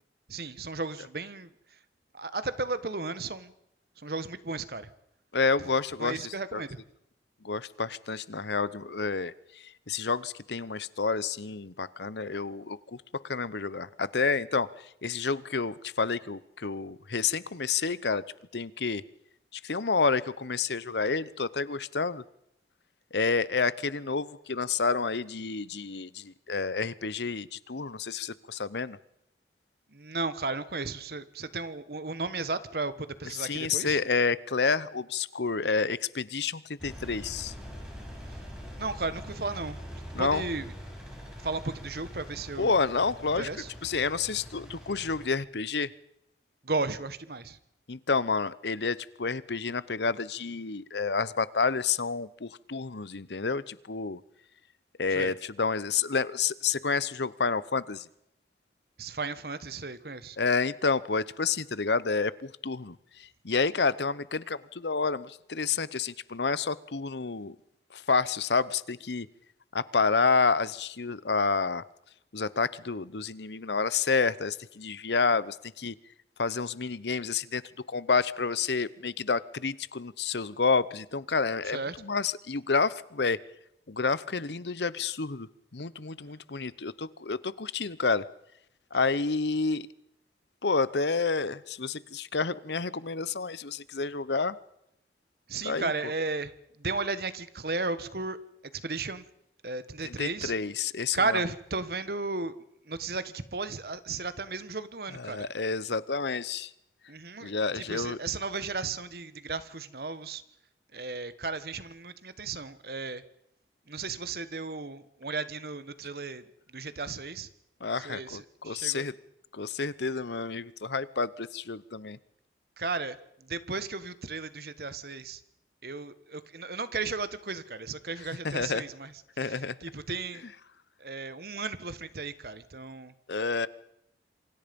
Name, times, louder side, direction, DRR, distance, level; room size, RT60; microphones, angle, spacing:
voice 1, 0.3-1.5 2.1-3.5 4.0-4.9 5.6-5.7 6.0-6.8 29.9-34.0 38.8-39.8 40.2-40.7 41.4-42.7 43.4-43.7 46.6-47.6 55.1-55.3 59.0-60.4 81.7-82.0 95.5-96.5 96.8-98.4 98.7-99.2 99.6-100.5 101.1-102.5 102.9-105.5 107.1-110.4 110.9-113.2 113.9-116.4 116.7-117.5 118.0-119.0 122.8-125.4 125.8-129.1 129.4-130.4 131.0-133.1, right 3 dB, 60° right, 14 dB, 1.4 m, -34 dB
voice 2, 5.3-6.6 7.4-13.0 13.2-18.2 18.5-19.0 19.6-22.2 23.1-29.0 33.4-37.5 40.1-40.4 42.6-43.5 43.8-45.9 47.9-54.2 55.0-58.0 60.4-67.6 67.9-69.3 69.7-71.8 72.3-75.9 76.4-77.6 77.9-83.4 83.9-88.2 88.9-89.9 90.6-94.6 95.6-95.9 100.0-101.4 105.1-106.7 107.4-108.2 117.8-119.1 119.5-122.2 128.4-128.8 129.4-129.8 133.3-133.7, left 4 dB, 75° left, 18 dB, 0.9 m, -29 dB
Engine, 36.8-45.3, equal, 5° right, 7.6 m, -43 dB
27.5 x 24.5 x 5.4 m, 0.79 s
head